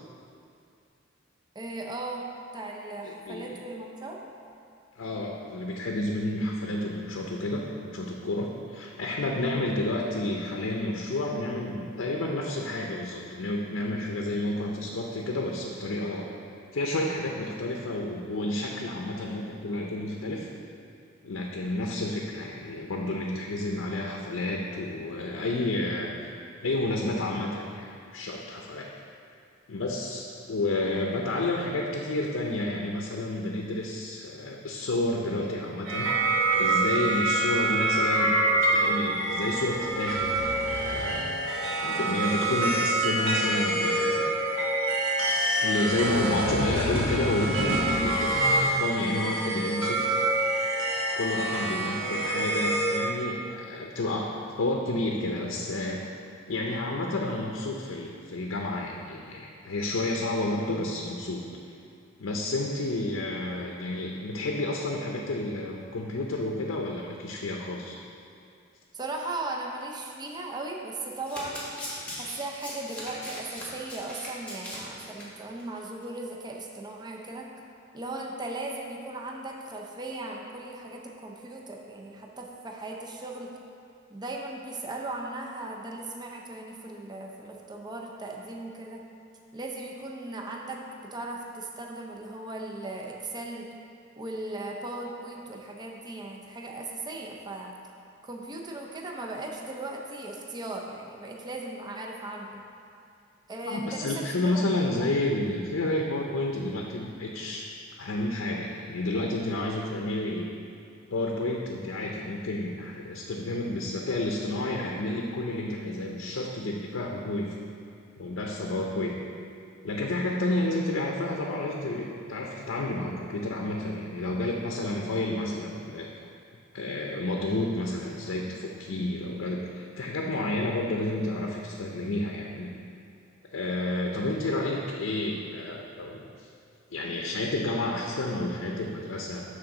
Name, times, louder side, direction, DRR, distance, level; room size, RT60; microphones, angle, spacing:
voice 1, 1.5-4.2 68.9-71.8 72.2-77.5 77.9-83.6 84.1-89.0 89.5-93.7 94.2-97.8 98.2-102.6 103.5-104.2 104.5-105.0, right 2 dB, 20° right, 0 dB, 0.5 m, -37 dB
voice 2, 3.0-3.6 5.0-16.3 16.7-20.5 21.2-26.1 26.6-28.9 29.7-36.1 36.5-38.3 38.7-40.3 40.7-41.2 41.8-44.4 45.6-50.2 51.2-56.0 56.5-61.8 62.2-68.0 103.7-107.7 108.0-110.5 111.1-117.5 118.2-119.2 119.8-126.1 126.7-132.7 133.5-136.5 136.9-139.4, left 2 dB, 75° left, 0 dB, 0.6 m, -30 dB
sound 1, 35.9-53.0, right 2 dB, 75° right, 1.2 m, -26 dB
Domestic sounds home sounds, 71.1-75.2 75.6-75.8 76.0-76.1, left 1 dB, 5° left, 1.5 m, -39 dB
6.3 x 3.8 x 6.0 m, 2.5 s
head